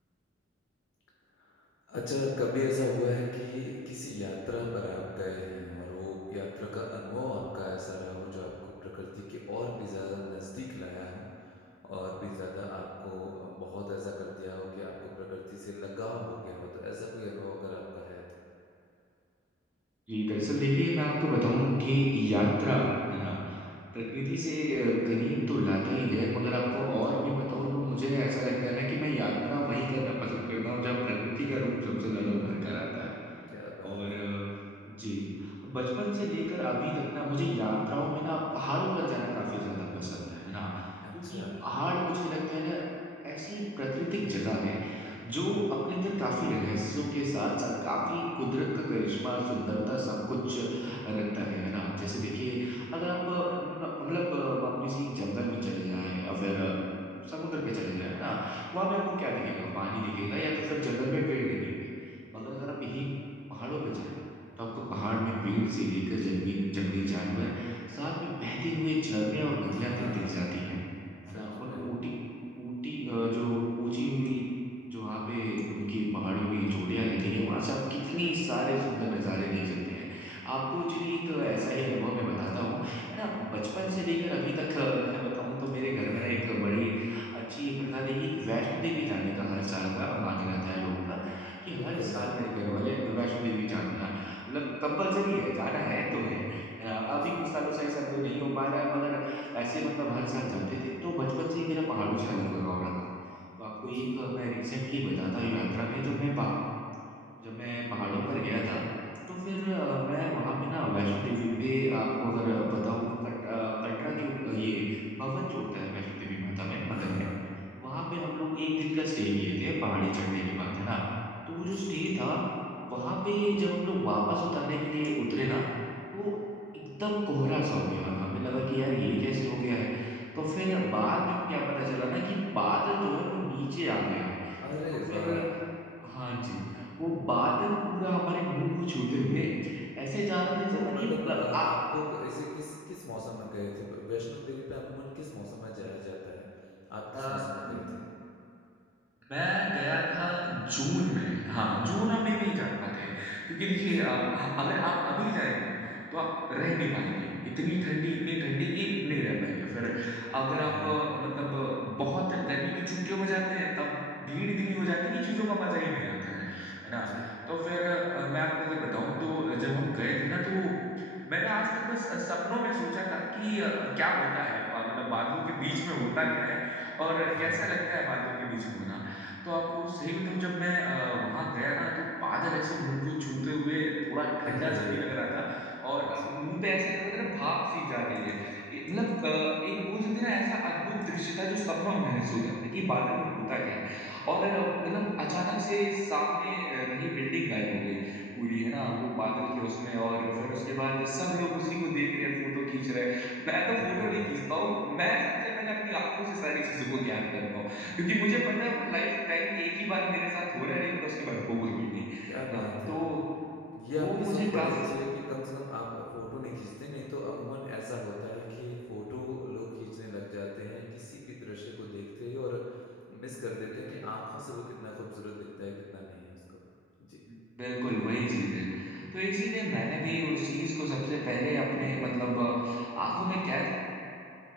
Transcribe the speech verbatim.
अच्छा, कभी ऐसा हुआ है कि किसी यात्रा पर आप गए हैं और वो यात्रा का अनुभव आपका ऐसा रहा हो जो आपको प्रकृति के और भी ज़्यादा नज़दीक लाया हो और भी ज़्यादा आपको अ, बहुत ऐसा कर दिया हो कि आपको प्रकृति से लगाव हो गया हो? तो ऐसा कोई अनुभव अगर आपका है तो? जी, दरअसल देखिए मैं आपको बताऊँ कि यात्रा, है ना? प्रकृति से अ, करीब तो लाता ही है, मगर आपको और भी बताऊँ तो मुझे ऐसा लगता है ना कि मैं यात्रा वहीं करना पसंद करता हूँ जहाँ प्रकृति का रूप सबसे ज़्यादा उभर कर आता है। क्या बात और है! अ, जी, बचपन से लेकर अभी तक ना मुझे यात्राओं में ना पहाड़ों पर जाना काफ़ी ज़्यादा पसंद है, है ना? क्योंकि अच्छा, पहाड़ मुझे लगता है ना ऐसी प्राकृतिक जगह है जो अपने अंदर काफ़ी रहस्यों के साथ-साथ काफ़ी कुदरत का करिश्मा, सुंदरता सब कुछ रखता है, है ना? जैसे देखिए अगर आप न मतलब आप किसी जंगल में चले जाएँ या फिर अ, समुद्र पे चले जाएँ, है ना? वहाँ पे आपको क्या दिखेगा? पानी दिखेगा या तो फिर जंगल में पेड़ दिखेंगे। मगर अगर आप यहीं पहाड़ों पे जाएँ, तो आपको पहाड़ में पेड़ से लेकर जंगी जंगली जानवर, साथ में बहते हुए झरने और नदियाँ तक दिख हाँ, जाती हैं, है ना? सच और में। ऊटी ऊटी अ, जो ऊँची हुई जो वहाँ पे उनकी पहाड़ियों की चोटियाँ रहती हैं, वहाँ से आप कितनी सारे सुंदर नज़ारे देख सकते हैं। आपको चलिए एक ऐसा ही अनुभव मैं बताता हूँ, है ना? बचपन से लेकर अभी तक अ, मैं बताऊँ तो मेरे घर में ना एक बड़ी अच्छी ये प्रथा थी कि एक वैष्णो देवी जाने का हर साल का माना जाता है लोगों का, कि हर बिल्कुल। साल मेरे घर वाले वैष्णो देवी जाते हैं। मतलब कंपल्सरी है, जाना है तो है, है ना? अभी कुछ अच्छा, सालों से ऐसा कोई नहीं हो पा रहा है मगर ऐसे मतलब हर साल जाते थे, तो बचपन से ही मेरा पहाड़ों से अलग लगाव रहा था। तो आपको एक जी। मैं रिसेंटली बताता हूँ यात्रा में जब मैं पहा जब मैं पहाड़ों पर गया था, तो फिर अ, मैं वहाँ पे ना वैष्णो देवी पे आपको अगर पता हो तो कट अ, कटरा के ऊप ये भवन जो होता है वैष्णो देवी माता में मंदिर में, हाँ, वहाँ पे हम लोग एक दिन का स्टे किए थे पहाड़ी चढ़ने के बाद, है ना? तो वो जो जी। स्टे था, वहाँ पे जब हम लोग वापस उतरने के लिए उतरे ना, तो एकदम कोहरा-सा हो गया और हमें लगा कि यार ये कैसे हो गया है? तो फिर बाद में क्या पता चला ना कि बादल जो है वो नीचे आ गया है। अरे तो फिर वाह! हाँ जी, वो बादल पूरा हमारे मुँह को छूते हुए ऐसे जा रहा था तो जैसा कि मतलब मतलब अ, आप आप लोग ऐसे किस किस मौसम में गए थे? ब वैष्णो देवी पे अमूमन किस मौसम में जाया जाता है? आप किस अ, मौसम में गए थे? मैं गया था जून में, हाँ, जून और मई में ही जा पाते हैं। क्योंकि देखिए अच्छा, अब ह अगर आप अभी जाएँगे, तो आप रह नहीं पाएँगे। इतनी ठंडी इतनी ठंडी कि नहीं रह पाएँगे। फिर अगर आप हाँ, अ, मतलब अ, बहुत गर्मी की छुट्टियों में जाते हैं, तब भीड़ इतनी हो जाती है कि चीज़ों का मज़ा ही नहीं आता है। है ना? जी। तो फिर अ, मैं आपको अगर बताऊँ तो जब हम गए थे ना तो मैंने आज तक बस अ, सपनों में सोचा था कि अ, क्या होता है ब मतलब बादलों के बीच में होता क्या है और कैसा लगता है बादलों के बीच में होना। तो आपको सही बताऊँ जब मैं अ, वहाँ गया ना तो बादल ऐसे मुँह को छूते हुए थोड़ा ठंडा-सा भी अरे! लग रहा था और अ, जी। मुँह पे ऐसा लग रहा था ना भाप-सी जा रही है। ए मतलब अ, एक बोल सकते हैं ना ऐसा अद्भुत दृश्य था जो सपनों में मैंने सोचा था कि बादल में होता क्या है। और अ, मतलब अचानक से सामने अ, रही बिल्डिंग गायब हो गई पूरी, है ना? वो बादल के उसमें और फिर उसके बाद सब लोग उसी को देख रहे हैं, फ़ोटो खींच रहे हैं। मैं तो फ़ोटो नहीं खींचता हूँ, मैं सबसे पहले अपनी आँखों से सारी चीज़ों को कैद करता हूँ। क्योंकि मुझे पता है वो लाइफ टाइम में एक ही बार मेरे साथ हो रहा है, नहीं पता उसके बाद होगा भी नहीं, क्या है ना? बात है! तो ये वो आपकी मुझे सोच बड़ी काफ़ी अच्छी है कि कम से कम आप फ़ोटो नहीं खींचते, नहीं तो अमूमन ऐसा होता है कि फ़ोटो लोग खींचने लग जाते हैं किसी भी दृश्य को देखते ही और मिस कर देते हैं कि आँखों से वो कितना खूबसूरत दिखता है, कितना नहीं है उसको। जी। बिल्कुल, वही चीज़ है। तो इसीलिए मैंने भी उस चीज़ को सबसे पहले अपने मतलब आँखों में कैद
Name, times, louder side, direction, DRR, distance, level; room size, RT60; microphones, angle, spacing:
voice 1, 1.4-18.2 33.5-34.3 41.0-41.6 69.7-70.4 71.3-71.9 86.1-86.5 91.7-92.3 97.1-97.5 103.8-104.2 116.9-117.5 121.6-122.0 134.6-135.5 140.7-146.5 146.9-148.0 153.8-154.1 160.5-161.0 166.9-167.2 177.3-177.7 184.4-185.3 186.0-186.4 203.7-204.3 212.3-213.0 213.7-226.6 227.1-227.2, left 2 dB, 70° left, -2 dB, 0.3 m, -38 dB
voice 2, 20.1-23.6 23.9-33.1 33.8-34.5 34.8-42.8 43.2-56.8 57.1-61.7 62.3-63.1 63.5-64.1 64.6-70.8 71.3-72.1 72.6-74.4 74.9-103.0 103.6-106.5 107.4-108.8 109.3-117.2 117.8-121.0 121.5-122.4 122.8-125.6 126.1-126.4 126.7-134.6 134.9-135.4 136.0-141.7 147.1-147.9 149.3-213.2 214.0-214.7 223.9-224.0 227.6-233.7, equal, 10° right, -6 dB, 0.5 m, -31 dB
3.4 x 2.5 x 3.0 m, 2.4 s
head